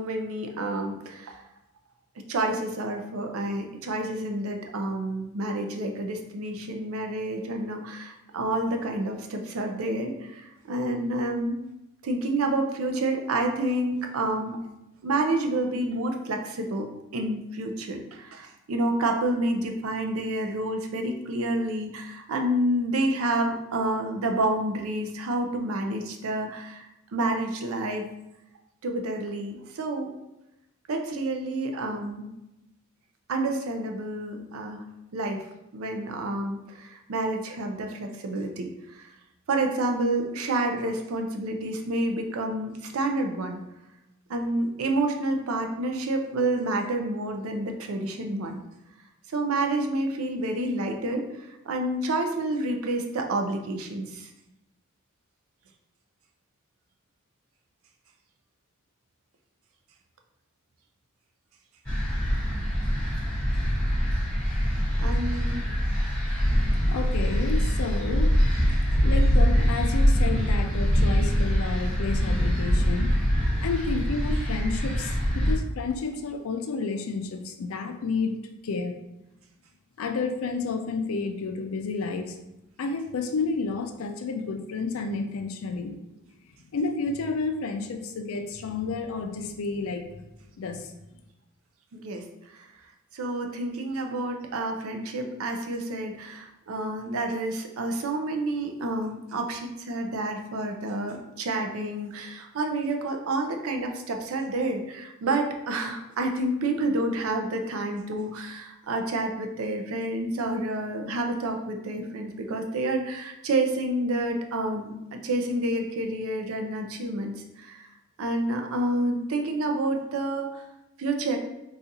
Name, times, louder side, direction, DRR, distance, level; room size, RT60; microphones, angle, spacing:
voice 1, 0.0-1.4 2.3-11.6 12.0-14.6 15.0-26.9 27.1-28.1 28.8-30.1 30.9-32.3 33.3-34.9 35.1-35.4 35.7-39.1 39.5-43.6 44.3-48.6 49.3-54.3 65.0-65.6 91.9-92.7 93.1-117.9 118.2-120.7 121.0-121.4, right 2 dB, 80° right, 4 dB, 0.5 m, -29 dB
sound 1, 61.8-75.5, equal, 5° left, 0.9 m, -23 dB
voice 2, 66.7-68.4 69.0-73.1 73.6-78.4 78.6-79.0 80.0-82.4 82.8-86.0 86.7-90.2 90.6-90.9, left 4 dB, 80° left, 6 dB, 0.4 m, -31 dB
3.9 x 2.4 x 2.6 m, 0.92 s
head